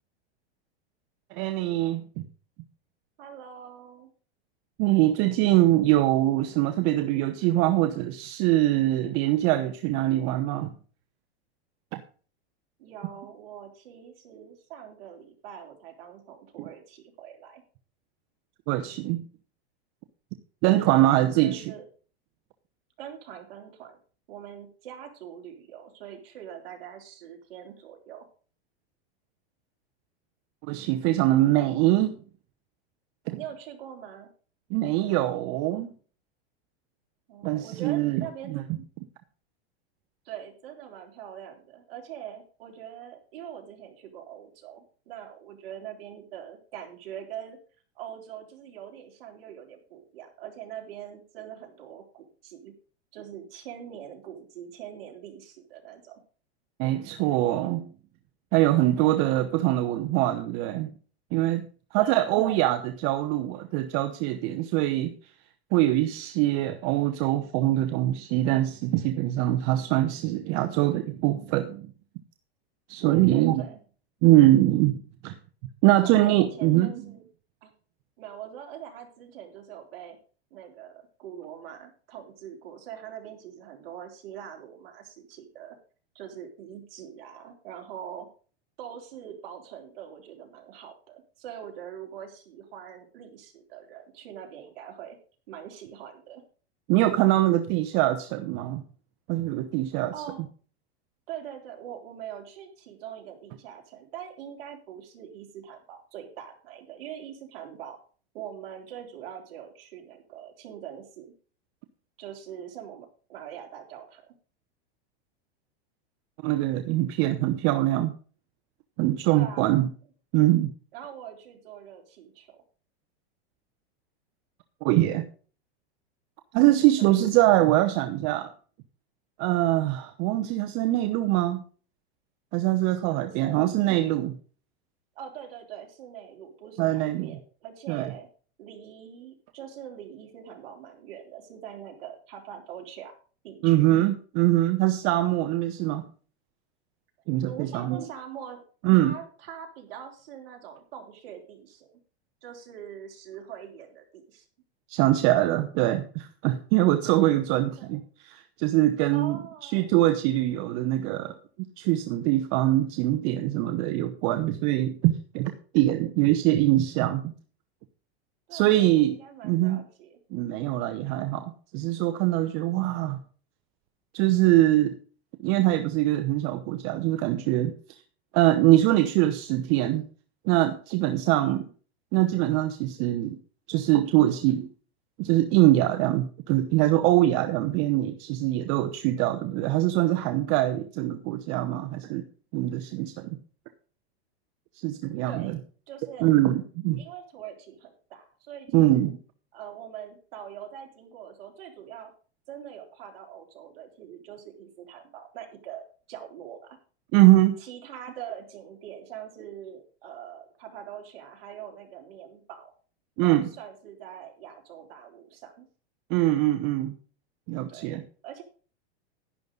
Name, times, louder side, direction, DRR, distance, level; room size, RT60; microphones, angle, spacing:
voice 1, 1.3-2.2 4.8-10.7 11.9-12.0 16.6-16.7 18.7-19.2 20.6-21.7 30.7-32.2 33.3-33.4 34.7-35.9 37.4-38.2 38.5-38.6 56.8-57.9 58.5-60.9 61.3-61.7 61.9-65.1 65.7-71.9 72.9-73.7 74.2-75.3 75.8-76.9 96.9-98.8 99.3-100.1 116.4-118.1 119.0-119.9 120.3-120.7 124.8-125.3 126.5-128.5 129.4-131.6 132.5-134.4 136.8-137.4 137.9-138.1 143.6-146.1 147.3-148.0 148.8-149.1 154.9-161.4 161.8-167.3 168.5-169.2 169.4-169.8 170.3-173.2 174.1-175.0 175.4-177.7 178.3-180.1 180.4-181.6 182.1-183.4 183.7-184.7 185.2-192.2 192.5-193.4 194.8-195.6 196.2-197.0 198.7-199.2 207.1-207.6 213.2-213.5 216.1-216.9 217.5-218.0, right 15 dB, 40° right, 7 dB, 0.8 m, -23 dB
voice 2, 3.2-4.1 12.8-17.6 20.9-21.1 21.4-21.8 23.0-24.0 24.3-28.3 33.4-34.3 37.3-38.6 40.3-47.6 48.0-52.7 53.1-56.2 62.0-62.4 73.1-73.8 76.0-77.2 77.6-77.7 78.2-80.2 80.5-85.8 86.2-88.3 88.8-95.2 95.5-96.4 100.1-100.4 101.3-108.0 108.3-111.3 112.2-114.2 119.3-119.9 120.9-122.6 127.0-127.2 132.9-133.7 135.2-138.3 138.6-143.2 143.4-144.0 147.5-148.6 148.9-152.0 152.4-154.5 157.8-158.0 159.1-159.9 168.5-170.1 181.3-181.6 195.3-195.6 195.9-196.3 197.0-199.1 199.5-202.1 202.5-206.8 207.6-212.7 213.2-215.7 217.7-218.4, right 9 dB, 60° right, 1 dB, 3.5 m, -43 dB
11.0 x 10.5 x 3.9 m, 0.40 s
supercardioid pair, 145°, 33 cm